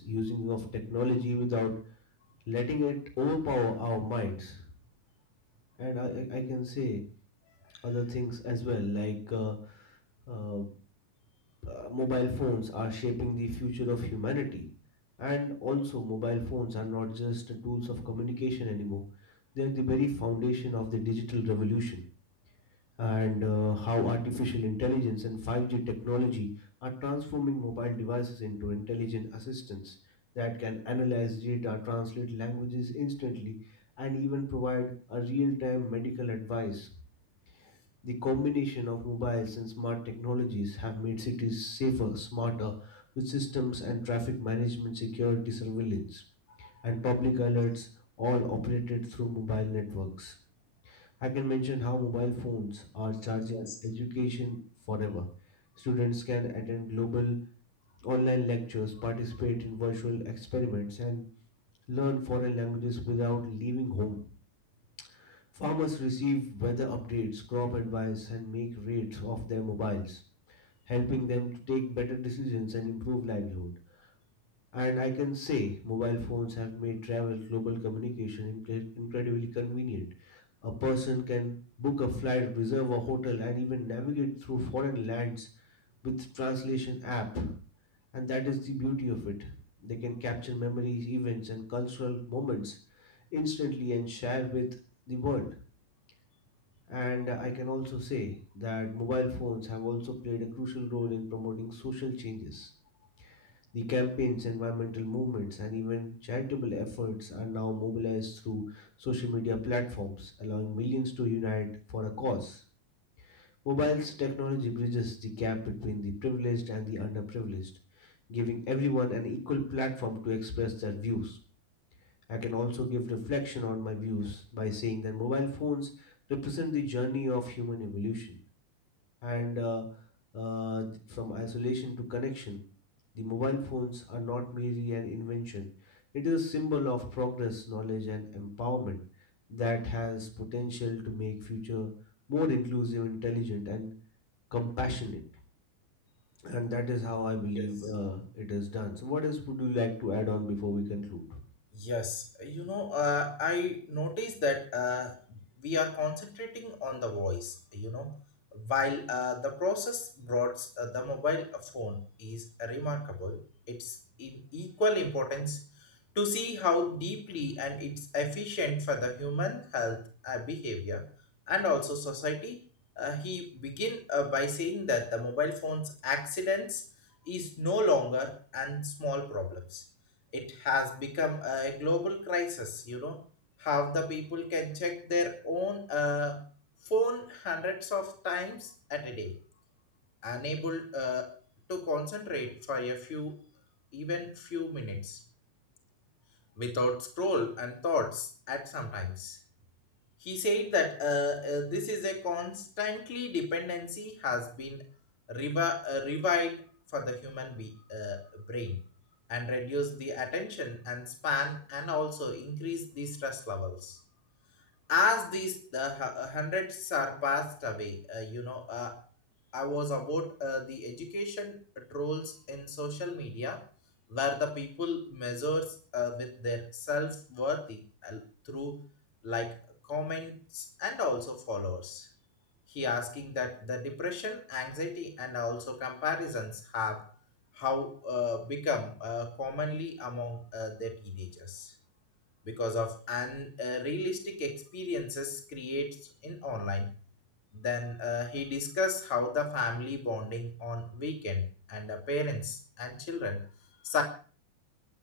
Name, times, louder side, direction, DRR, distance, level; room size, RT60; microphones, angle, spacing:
voice 1, 0.0-1.7 2.5-4.6 5.8-7.0 7.8-9.9 10.3-10.7 11.6-14.7 15.2-19.0 19.6-22.0 23.0-26.5 26.8-30.0 30.4-33.5 34.0-36.9 38.0-46.2 46.8-47.9 48.2-50.3 50.9-54.6 54.9-55.3 55.8-57.4 58.0-61.2 61.9-64.2 65.2-70.2 70.9-73.7 74.7-85.5 86.0-87.5 88.1-89.5 89.8-92.8 93.3-94.7 95.1-95.5 96.9-102.7 103.2-103.4 103.7-112.6 113.3-117.7 118.0-121.4 122.3-128.3 129.2-129.9 130.3-132.6 133.2-135.7 136.1-139.0 139.5-141.9 142.3-143.9 144.5-145.2 146.4-151.4, left 2 dB, 80° left, 7 dB, 5.5 m, -32 dB
voice 2, 151.7-155.2 155.6-158.1 158.5-163.4 163.7-165.6 166.1-171.0 171.5-172.6 173.0-176.8 177.3-179.8 180.3-183.2 183.6-186.4 186.8-189.3 190.2-191.3 191.7-193.3 193.9-195.2 196.6-199.4 200.2-204.9 205.3-206.7 206.9-208.8 209.3-214.0 214.9-219.0 219.5-223.6 224.1-228.2 228.5-228.8 229.2-229.6 229.9-232.1 232.7-237.1 237.5-241.7 242.5-246.9 247.5-253.4 253.8-254.0, left 3 dB, 45° left, 4 dB, 3.5 m, -32 dB
22.5 x 9.5 x 6.8 m, 0.40 s
omnidirectional pair, 3.6 m